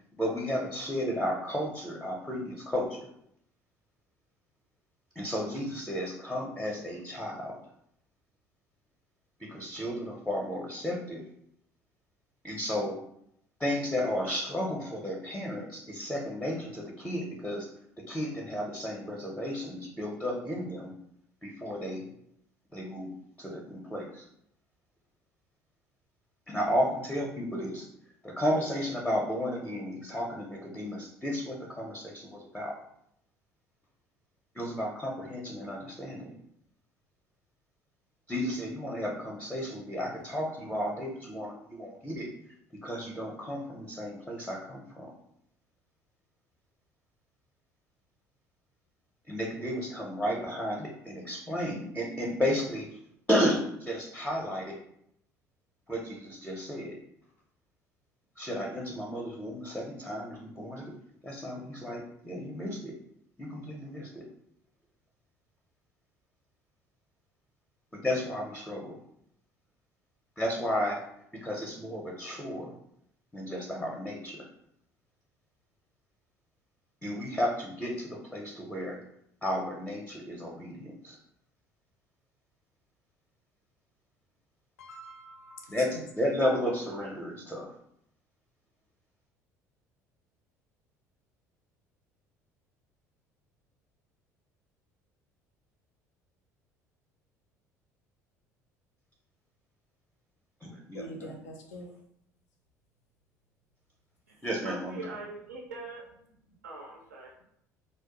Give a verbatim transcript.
but we haven't shedded our culture, our previous culture. And so Jesus says, come as a child, because children are far more receptive. And so things that are a struggle for their parents is second nature to the kid, because the kid didn't have the same reservations built up in them before they, they move to the new place. And I often tell people this, the conversation about born again, he's talking to Nicodemus, this is what the conversation was about. It was about comprehension and understanding. Jesus said, you want to have a conversation with me, I could talk to you all day, but you won't, you won't get it because you don't come from the same place I come from. And Nicodemus come right behind it and explain and, and basically just highlighted what Jesus just said. Should I enter my mother's womb a second time and be born again? That's how he's like, yeah, you missed it. You completely missed it. But that's why we struggle. That's why, because it's more of a chore than just our nature. And we have to get to the place to where our nature is obedience. That, that level of surrender is tough. Yeah. Are you done, Pastor? Yes, ma'am.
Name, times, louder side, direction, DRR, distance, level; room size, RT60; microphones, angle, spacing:
voice 1, 0.2-3.1 5.2-7.6 9.4-11.3 12.4-13.0 13.6-17.7 18.0-20.9 21.4-22.1 22.7-23.1 23.4-24.3 26.5-27.9 28.2-32.8 34.5-36.4 38.3-42.3 42.8-45.1 49.3-53.0 53.3-54.8 55.9-57.0 58.4-61.0 61.2-62.9 63.4-64.3 67.9-69.0 70.4-71.0 71.3-72.7 73.3-74.4 77.0-79.0 79.4-81.2 85.7-87.7 100.6-101.3 104.4-105.0, equal, 5° left, -1 dB, 0.5 m, -33 dB
voice 2, 84.8-86.0 100.9-102.0, right 1 dB, 70° left, 3 dB, 0.4 m, -44 dB
voice 3, 104.6-106.0 106.6-107.3, right 3 dB, 80° right, -1 dB, 0.4 m, -42 dB
2.1 x 2.1 x 2.8 m, 0.73 s
figure-of-eight pair, 60°, 9 cm